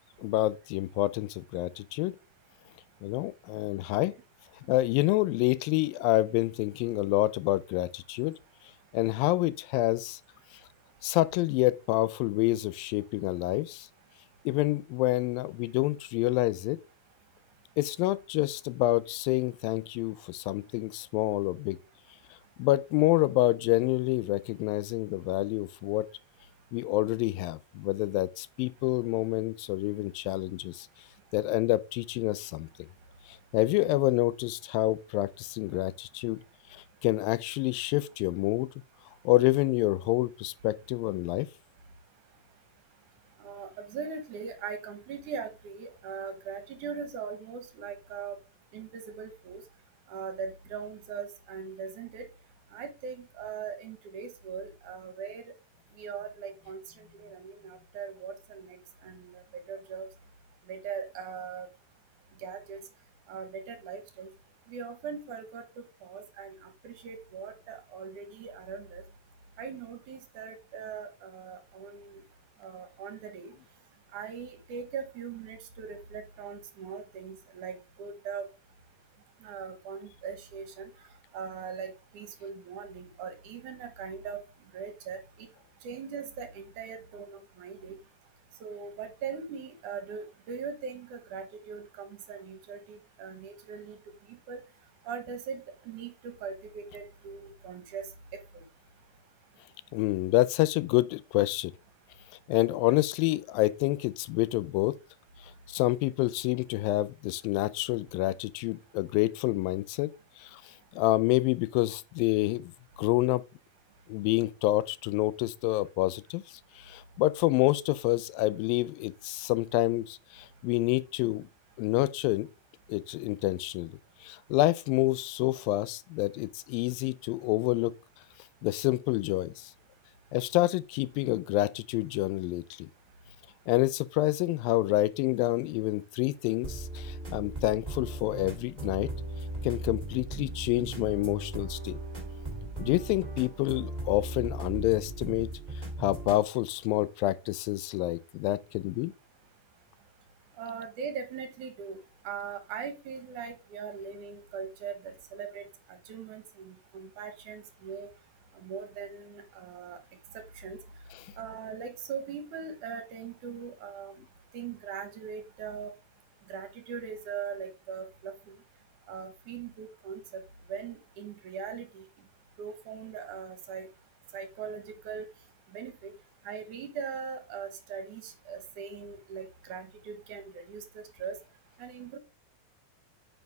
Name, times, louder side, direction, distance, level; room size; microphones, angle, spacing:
voice 1, 0.2-2.2 3.0-4.1 4.7-8.3 8.9-10.2 11.0-13.9 14.5-16.8 17.8-21.8 22.6-26.1 26.7-30.9 31.3-32.9 33.5-36.4 36.7-38.7 39.3-41.5 99.9-101.7 102.5-105.0 105.7-110.1 110.4-110.6 110.9-112.7 113.0-113.4 114.1-116.4 116.8-121.5 121.8-122.5 122.9-127.9 128.6-129.7 130.3-132.9 133.7-139.1 139.6-142.0 142.8-145.5 146.0-149.1, left 17 dB, 90° left, 2.3 m, -27 dB
voice 2, 43.4-48.4 48.7-49.6 50.1-52.3 52.7-55.4 56.0-58.8 59.0-60.1 60.7-61.7 62.4-62.8 63.3-64.3 64.7-69.0 69.6-72.2 72.6-73.5 74.1-78.5 79.4-80.9 81.3-84.4 84.7-85.5 85.8-88.0 88.6-94.0 94.3-94.6 95.1-98.1 98.5-98.6 150.6-155.6 156.1-158.1 158.6-160.0 160.6-160.8 161.4-164.2 164.5-165.9 166.5-168.6 169.1-170.4 170.7-172.0 172.6-173.9 174.3-175.3 175.7-176.1 176.5-181.4 181.8-182.2, right 6 dB, 70° right, 2.4 m, -40 dB
hip hop loop with electric piano drums and bass, 136.6-146.4, right 2 dB, 15° right, 2.5 m, -38 dB
9.4 x 5.3 x 3.5 m
omnidirectional pair, 4.0 m